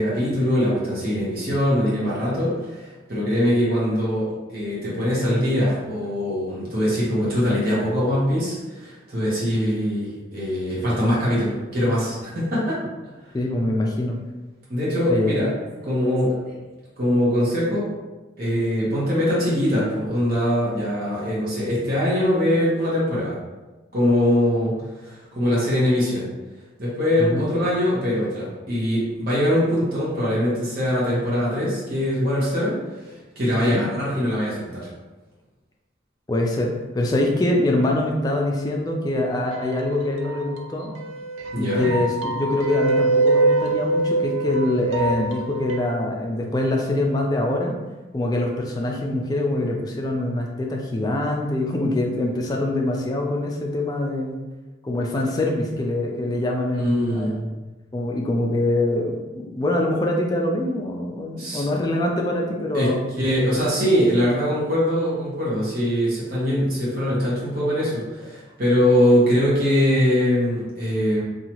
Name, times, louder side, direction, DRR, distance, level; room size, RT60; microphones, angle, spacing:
voice 1, 0.0-12.8 13.2-13.3 14.7-15.5 15.8-16.5 17.0-17.9 18.4-23.3 23.9-26.3 26.8-34.9 41.5-41.9 56.7-57.5 61.4-61.6 62.7-62.9 63.2-71.2, equal, 50° right, -8 dB, 1.0 m, -22 dB
voice 2, 13.3-14.2 15.1-15.4 27.2-27.5 33.7-33.8 36.3-40.9 41.6-47.7 48.1-54.4 54.8-57.3 57.9-63.0, left 1 dB, 20° left, 0 dB, 0.3 m, -24 dB
sound 1, 39.5-40.6 41.0-45.9, right 2 dB, 90° right, 0.4 m, -24 dB
2.8 x 2.3 x 2.9 m, 1.2 s
head